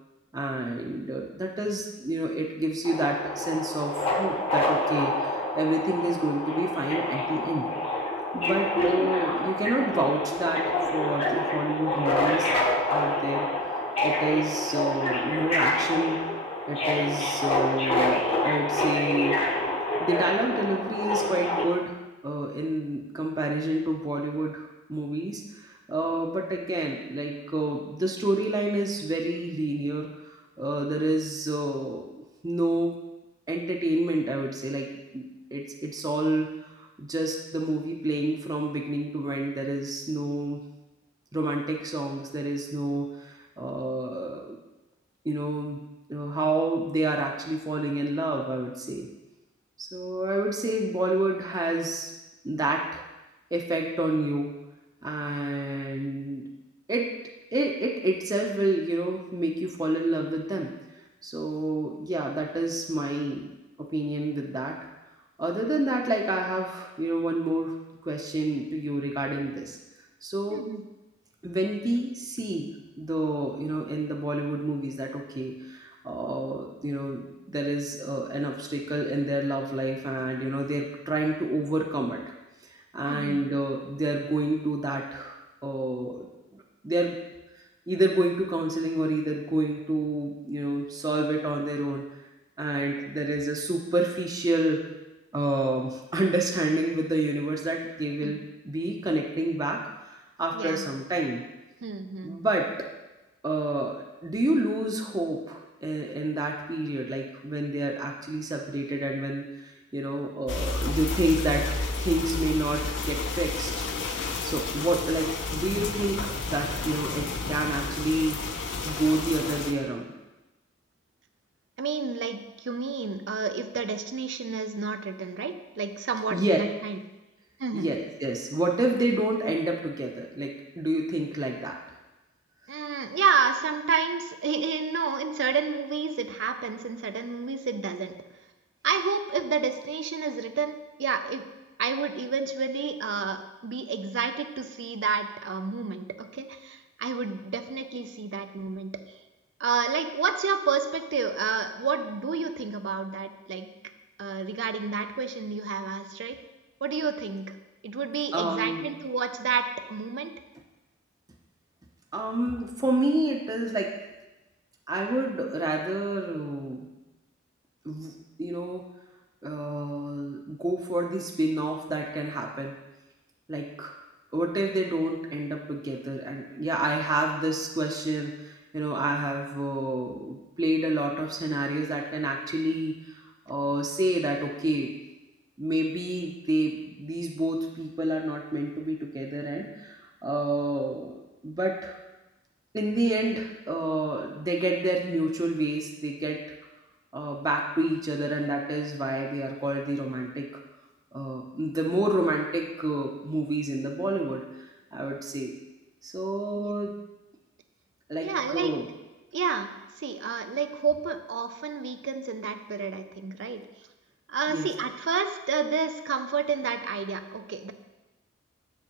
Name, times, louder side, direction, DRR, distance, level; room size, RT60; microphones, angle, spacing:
voice 1, 0.3-7.6 8.3-12.6 12.9-13.5 14.0-16.2 16.7-19.4 20.0-32.0 32.4-32.9 33.5-34.9 35.1-35.3 35.5-36.5 36.8-40.6 41.3-44.6 45.2-45.8 46.1-49.1 49.8-52.1 52.4-53.0 53.5-54.5 55.0-56.4 56.9-57.1 57.5-60.7 61.2-63.4 63.8-64.8 65.4-67.7 68.0-69.8 70.2-70.6 71.4-72.7 73.0-82.3 82.9-86.3 86.5-87.2 87.9-92.0 92.6-94.8 95.3-99.8 100.0-101.4 102.2-102.7 103.4-113.9 114.4-118.4 118.8-120.1 126.3-126.6 127.7-131.8 158.3-158.8 162.1-163.9 164.9-166.9 167.8-168.1 168.4-168.8 169.4-172.7 173.5-173.9 174.3-184.9 185.6-192.0 192.7-196.4 197.1-200.5 201.1-204.4 204.9-205.5 206.0-207.0 208.1-208.9 214.5-214.7, right 1 dB, 20° right, 1 dB, 0.6 m, -29 dB
Subway metro underground, 2.8-21.6, left 1 dB, 35° left, 1.0 m, -27 dB
voice 2, 70.5-70.8 83.0-83.4 98.2-98.3 100.5-100.8 101.8-102.4 121.8-127.0 127.6-127.9 132.7-138.1 138.8-141.4 141.8-148.9 149.6-153.7 154.2-156.4 156.8-157.6 157.8-160.3 206.6-206.7 208.2-208.8 209.3-209.7 210.0-213.6 214.3-217.7, right 5 dB, 85° right, 10 dB, 0.5 m, -29 dB
sound 1, 110.5-119.7, left 3 dB, 85° left, 0.6 m, -31 dB
7.0 x 6.9 x 2.9 m, 1.0 s
head